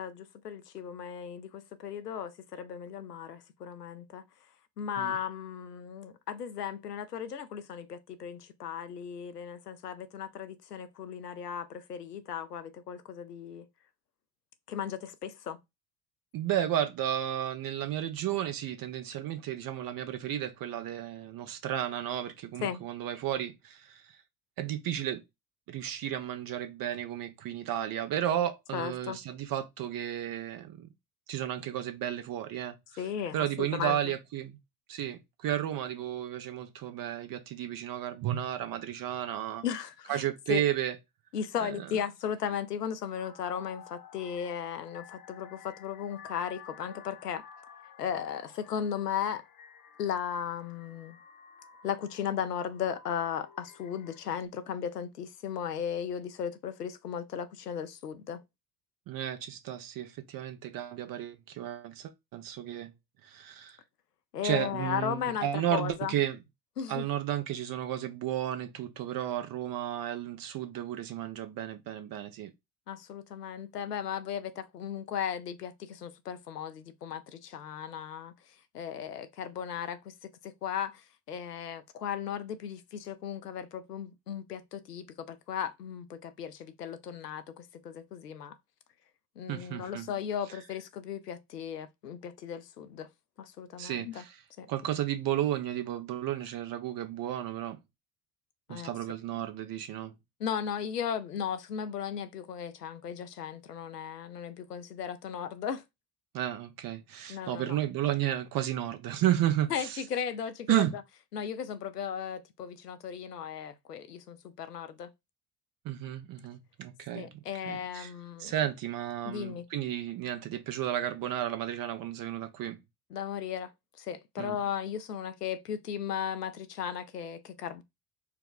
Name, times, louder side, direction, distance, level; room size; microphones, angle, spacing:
voice 1, 0.0-4.2 4.8-13.7 14.7-15.6 22.6-22.8 28.7-29.2 33.0-34.0 39.6-40.2 40.5-40.6 41.3-47.4 48.0-49.4 50.0-51.2 51.8-58.4 64.3-66.2 66.8-67.1 72.9-88.6 89.4-93.1 93.4-94.2 94.6-94.7 98.7-98.9 100.4-105.8 107.3-107.8 109.7-110.9 111.3-115.1 117.1-118.5 119.2-119.7 123.1-127.8, left 8 dB, 90° left, 0.6 m, -36 dB
voice 2, 16.3-24.0 24.6-25.2 25.7-30.9 31.3-32.8 33.3-34.6 34.9-39.6 40.1-41.0 41.6-41.7 59.1-62.9 63.2-63.8 64.4-66.4 66.9-72.5 89.5-90.1 93.8-94.3 94.7-97.8 98.7-100.1 106.3-110.0 110.7-110.9 115.8-117.3 117.6-118.1 118.4-122.8 124.4-124.6, right 11 dB, 45° right, 0.9 m, -33 dB
sound 1, 43.2-54.5, left 7 dB, 45° left, 0.9 m, -53 dB
4.5 x 2.2 x 3.8 m
figure-of-eight pair, 60°, 47 cm